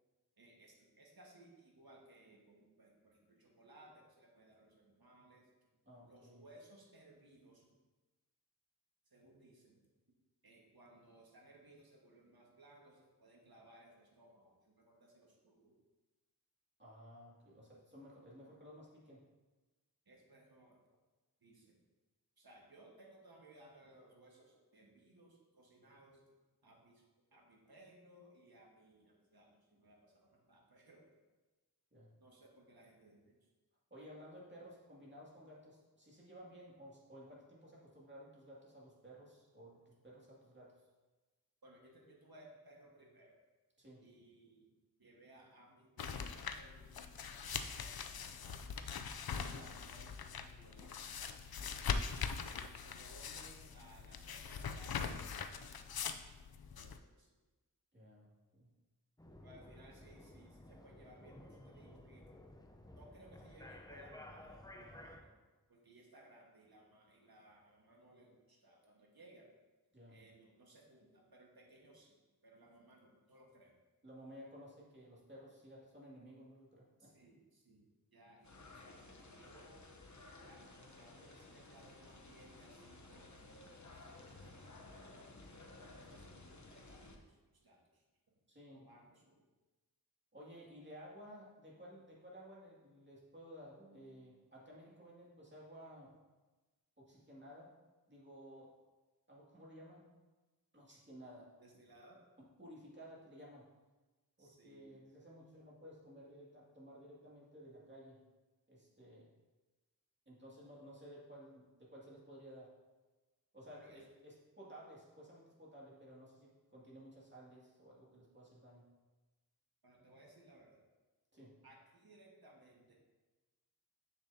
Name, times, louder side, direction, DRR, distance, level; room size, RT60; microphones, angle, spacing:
voice 1, 0.4-5.5 6.1-7.7 9.1-9.9 10.4-15.7 20.0-20.8 21.4-21.9 22.4-26.2 26.6-27.0 27.3-31.1 32.2-33.4 41.6-43.4 44.0-44.7 45.0-48.7 49.5-51.0 52.4-55.9 56.7-57.3 59.4-62.4 62.9-65.3 65.7-69.5 70.1-73.7 77.0-77.8 78.1-79.9 80.4-88.0 88.7-89.4 101.6-102.2 104.4-105.0 113.7-114.0 119.8-120.8 121.6-122.9, right 1 dB, 70° right, -1 dB, 1.5 m, -62 dB
voice 2, 5.9-6.4 16.8-19.3 31.9-32.1 33.9-40.7 43.8-44.0 49.4-49.7 57.9-58.7 69.9-70.2 74.0-77.1 88.5-88.9 90.3-96.1 97.0-97.7 98.1-98.7 99.3-100.1 100.7-101.5 102.6-103.7 104.4-108.2 108.7-109.3 110.3-112.7 113.5-118.9 121.3-121.5, equal, 30° right, -5 dB, 2.3 m, -55 dB
sound 1, 46.0-57.0, left 6 dB, 70° left, 0.5 m, -42 dB
sound 2, 59.2-65.2, left 1 dB, 10° left, 0.6 m, -55 dB
sound 3, 78.4-87.2, left 2 dB, 50° left, 0.9 m, -56 dB
7.1 x 7.0 x 2.8 m, 1.2 s
wide cardioid pair, 55°, 38 cm